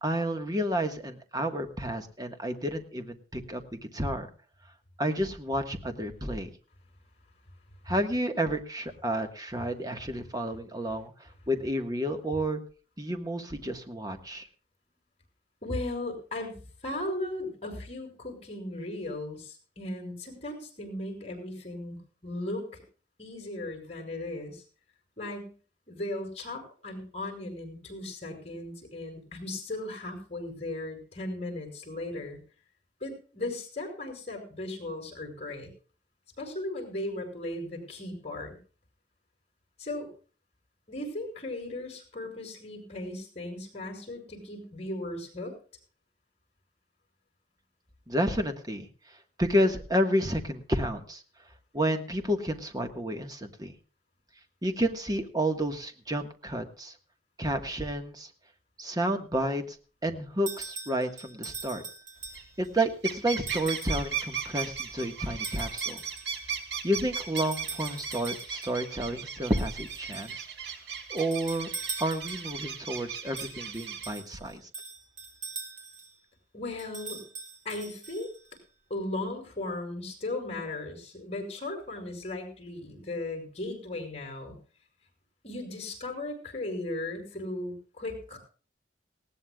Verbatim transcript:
I'll realize an hour passed and I didn't even pick up the guitar. I just watched other play. Have you ever tr- uh, tried actually following along with a reel, or do you mostly just watch? Well, I've followed a few cooking reels, and sometimes they make everything look easier than it is. Like they'll chop an onion in two seconds, and I'm still halfway there ten minutes later. But the step by step visuals are great, especially when they replay the key part. So, do you think creators purposely pace things faster to keep viewers hooked? Definitely, because every second counts when people can swipe away instantly. You can see all those jump cuts, captions, sound bites, and hooks right from the start. It's like it's like storytelling compressed into a tiny capsule. You think long-form story, storytelling still has a chance, or are we moving towards everything being bite-sized? Well, I think long form still matters, but short form is likely the gateway now. You discover a creator through quick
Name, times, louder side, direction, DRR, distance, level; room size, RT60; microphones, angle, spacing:
voice 1, 0.0-3.6 3.9-4.3 5.0-6.5 7.9-11.1 11.5-12.6 13.0-14.5 48.1-48.9 49.4-51.2 51.7-53.7 54.6-56.9 57.4-58.3 58.8-59.8 60.0-61.8 62.6-66.0 66.8-70.5 71.1-71.7 72.0-74.6, right 1 dB, 20° right, 6 dB, 1.6 m, -30 dB
voice 2, 15.6-22.8 23.2-24.6 25.2-25.5 25.9-32.4 33.0-35.7 36.4-38.6 39.8-40.1 40.9-45.5 76.5-77.2 77.6-78.3 78.9-84.5 85.4-88.4, left 2 dB, 35° left, 3 dB, 6.4 m, -37 dB
sound 1, 60.5-62.7 63.5-64.1 65.4-66.4 67.4-68.7 69.6-70.4 71.2-72.6 73.4-76.1 76.8-78.5, right 4 dB, 45° right, 3.6 m, -42 dB
sound 2, 62.3-62.5 62.7-74.1, right 6 dB, 90° right, 2.5 m, -37 dB
19.5 x 17.5 x 2.4 m, 0.38 s
head